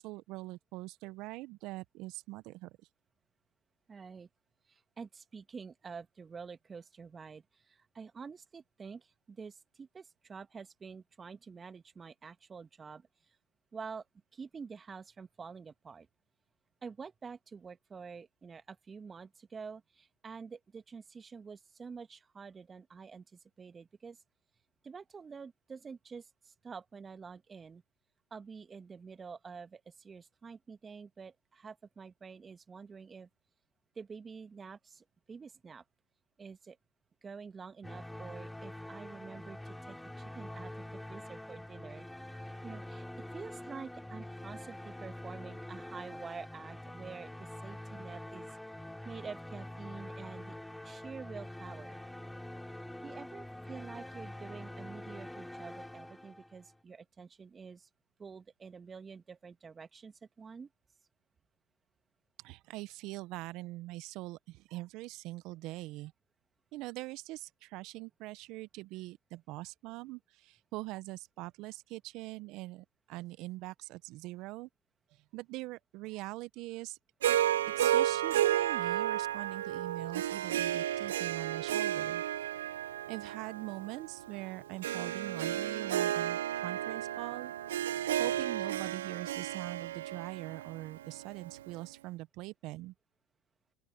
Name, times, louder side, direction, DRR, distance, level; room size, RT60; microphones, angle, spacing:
voice 1, 0.0-2.8 62.4-66.1 66.7-74.7 75.3-77.0 77.7-82.2 83.1-87.5 88.2-92.9, right 19 dB, 65° right, 1.3 m, -43 dB
voice 2, 3.9-4.3 4.7-13.4 13.7-14.1 14.3-16.1 16.8-24.2 24.8-27.8 28.3-33.3 34.0-35.8 36.4-36.8 37.2-42.1 42.3-43.1 43.3-48.5 49.0-50.5 50.8-52.0 53.0-57.9 58.2-60.7, right 5 dB, 30° right, 2.3 m, -48 dB
sound 1, 37.8-56.7, left 1 dB, 5° left, 7.9 m, -45 dB
Harp, 77.2-91.6, right 12 dB, 85° right, 0.9 m, -32 dB
open air
hypercardioid pair, 70°, 0 cm